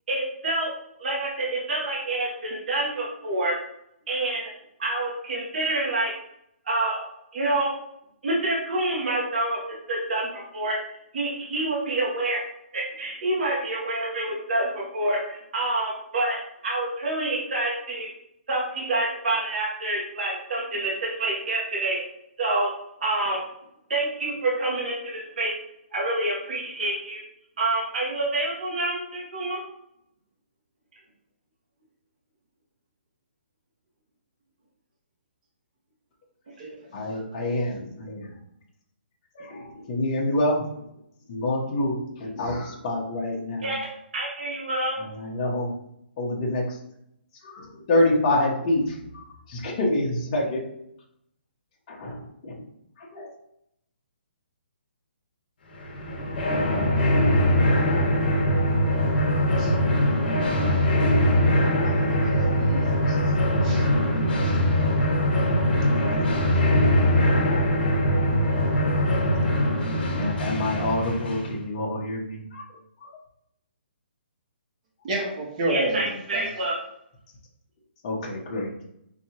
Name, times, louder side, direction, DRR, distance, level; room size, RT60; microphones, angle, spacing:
voice 1, 0.1-0.7 1.0-3.5 4.1-4.5 4.8-6.1 6.7-7.0 7.3-7.7 8.2-10.8 11.1-12.4 12.7-16.4 16.6-18.1 18.5-22.0 22.4-22.7 23.0-23.4 23.9-25.5 25.9-27.2 27.6-29.6 43.6-43.8 44.1-45.0 75.7-76.7, right 2 dB, 60° right, -5 dB, 1.3 m, -27 dB
voice 2, 36.9-38.3 39.4-40.7 41.3-43.7 45.1-45.7 46.2-46.8 47.4-50.6 51.9-52.2 52.4-52.6 53.1-53.3 70.0-72.6 73.0-73.1 78.0-78.7, left 1 dB, 35° left, -2 dB, 1.0 m, -27 dB
sound 1, 55.8-71.5, equal, 55° left, 1.1 m, -22 dB
voice 3, 61.8-63.9 64.4-64.6 65.4-65.5 75.0-76.5, right 1 dB, 40° right, -2 dB, 1.4 m, -31 dB
5.0 x 2.8 x 2.9 m, 0.77 s
hypercardioid pair, 155°, 6 cm